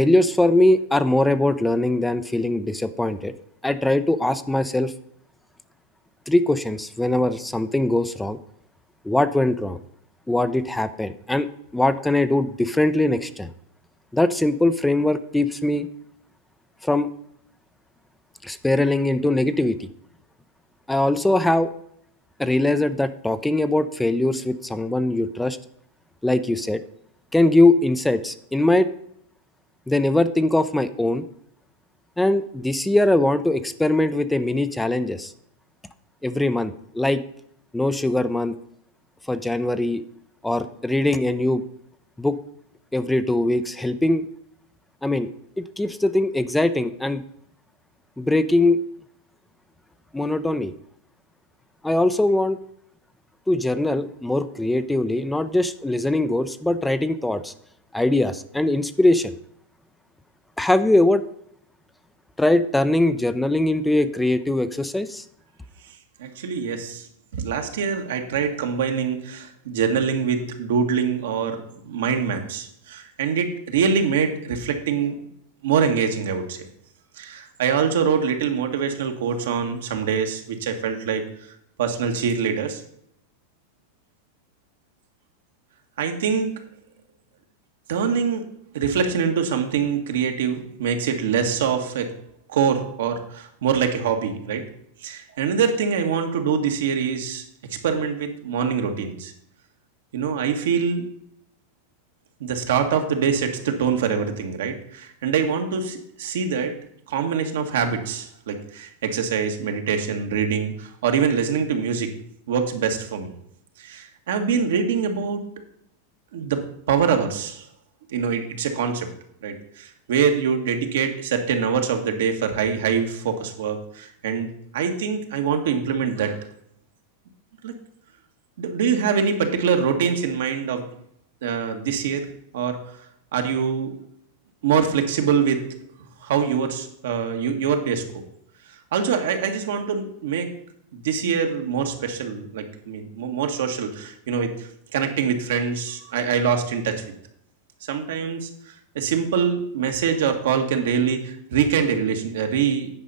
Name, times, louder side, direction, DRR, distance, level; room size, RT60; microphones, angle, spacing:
voice 1, 0.0-3.3 3.6-4.9 6.3-8.4 9.0-9.8 10.3-11.5 11.7-13.5 14.1-15.9 16.8-17.1 18.4-19.9 20.9-21.7 22.4-25.6 26.2-26.8 27.3-28.9 29.9-31.2 32.2-35.3 36.2-37.2 37.7-38.6 39.3-40.0 40.4-41.6 42.2-42.4 42.9-44.2 45.0-45.3 45.6-47.2 48.2-48.8 50.1-50.7 51.8-52.6 53.5-57.5 57.9-59.3 60.6-61.2 62.4-65.2, left 1 dB, 5° left, 12 dB, 0.5 m, -21 dB
voice 2, 66.2-67.1 67.3-75.2 75.6-76.7 77.2-81.2 81.8-82.8 86.0-86.7 87.9-88.5 88.7-92.1 92.5-94.6 95.0-97.4 97.7-99.3 100.1-101.1 102.4-106.7 107.1-112.1 112.5-113.3 113.8-115.4 116.3-116.6 116.9-117.7 118.1-119.1 119.4-124.5 124.7-126.4 127.6-127.7 128.6-130.9 131.4-132.2 132.5-132.8 133.3-133.9 134.6-135.8 136.2-138.2 138.9-140.5 140.9-147.1 147.8-152.9, right 6 dB, 80° right, 5 dB, 1.5 m, -24 dB
9.6 x 5.1 x 5.5 m, 0.70 s
hypercardioid pair, 125°, 0 cm